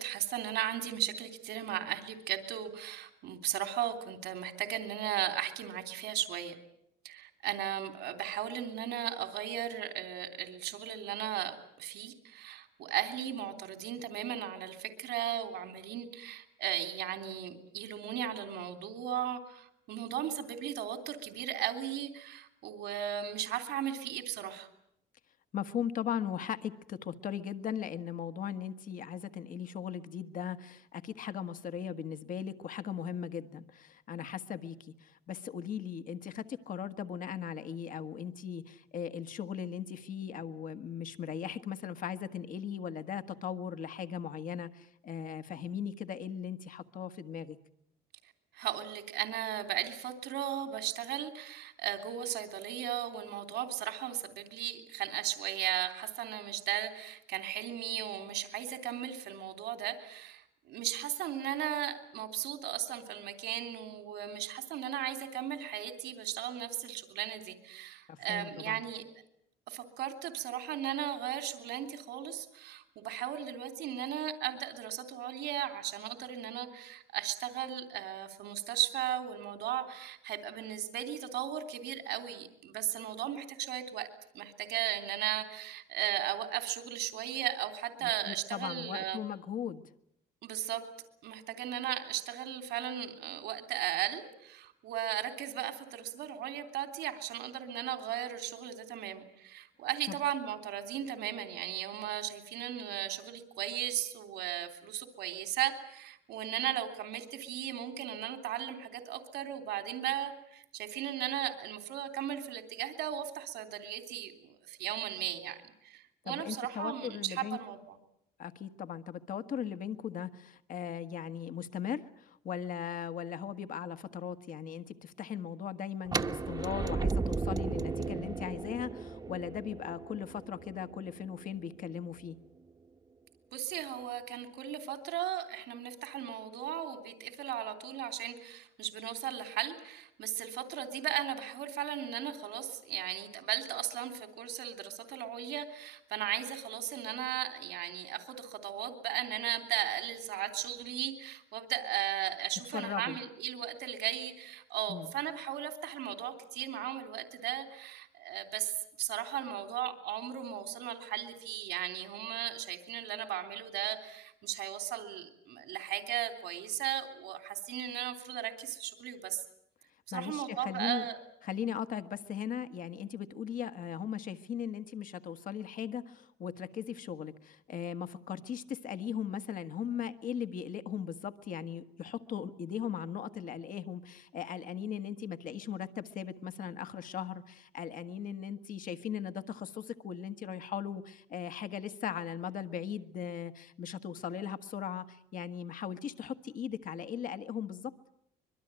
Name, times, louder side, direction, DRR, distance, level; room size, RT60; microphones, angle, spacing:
voice 1, 0.0-6.6 7.0-24.7 48.5-69.0 69.7-84.1 84.3-89.2 90.4-90.9 91.2-118.0 133.5-169.4 170.1-171.2, right 11 dB, 80° right, 7 dB, 3.3 m, -36 dB
voice 2, 25.5-47.6 68.1-68.8 88.0-89.8 100.1-100.2 116.2-117.6 118.4-132.4 152.7-153.2 154.9-155.1 170.1-171.0 171.4-197.9, left 8 dB, 55° left, 10 dB, 1.5 m, -38 dB
sound 1, 126.1-131.9, right 4 dB, 20° right, 1.1 m, -35 dB
25.0 x 22.5 x 9.0 m, 0.75 s
cardioid pair, 110°, 17 cm